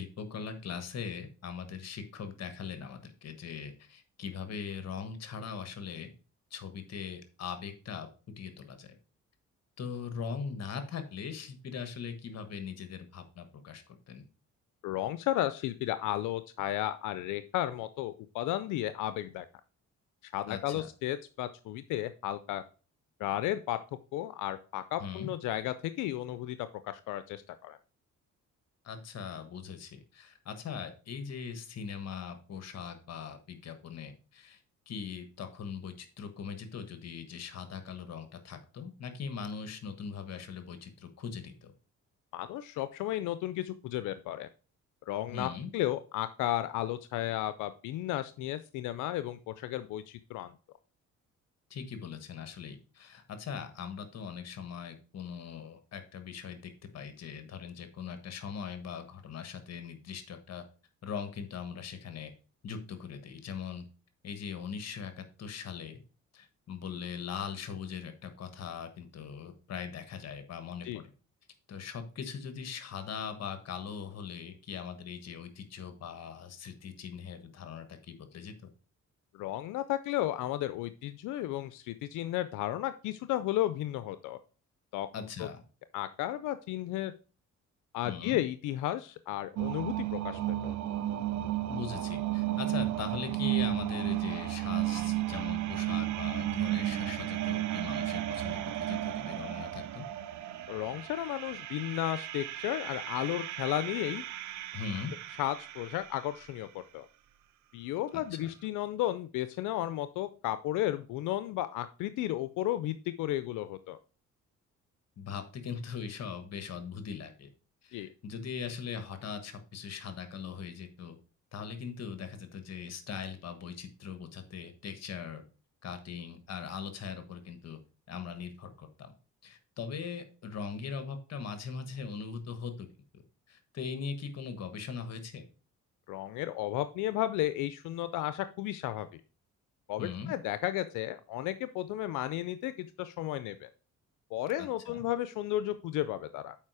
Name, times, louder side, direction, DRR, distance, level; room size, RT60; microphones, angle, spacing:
voice 1, 0.0-6.1 6.5-8.1 8.4-9.0 9.8-14.2 20.5-20.9 25.0-25.3 28.8-34.6 34.9-41.7 45.3-45.7 51.7-60.6 61.0-62.3 62.6-63.9 64.2-66.0 66.3-71.0 71.7-78.7 85.1-85.6 88.0-88.4 91.7-100.1 104.7-105.1 108.1-108.5 115.2-117.5 117.8-121.2 121.5-125.4 125.8-127.8 128.1-129.1 129.4-132.9 133.1-133.2 133.5-135.5 140.0-140.3 144.6-145.0, left 6 dB, 60° left, 8 dB, 1.3 m, -40 dB
voice 2, 14.8-19.5 20.2-22.6 23.2-23.8 24.1-27.8 42.3-44.5 45.1-50.5 70.8-71.0 79.3-84.4 84.9-85.1 85.4-85.5 85.9-87.1 87.9-90.8 100.7-104.2 105.4-106.7 106.9-107.1 107.7-114.0 117.9-118.1 136.1-139.1 139.9-143.7 144.3-146.6, left 14 dB, 90° left, 12 dB, 0.5 m, -33 dB
sound 1, 89.6-106.2, right 14 dB, 70° right, 0.6 m, -34 dB
7.3 x 4.9 x 4.8 m, 0.35 s
cardioid pair, 90°, 30 cm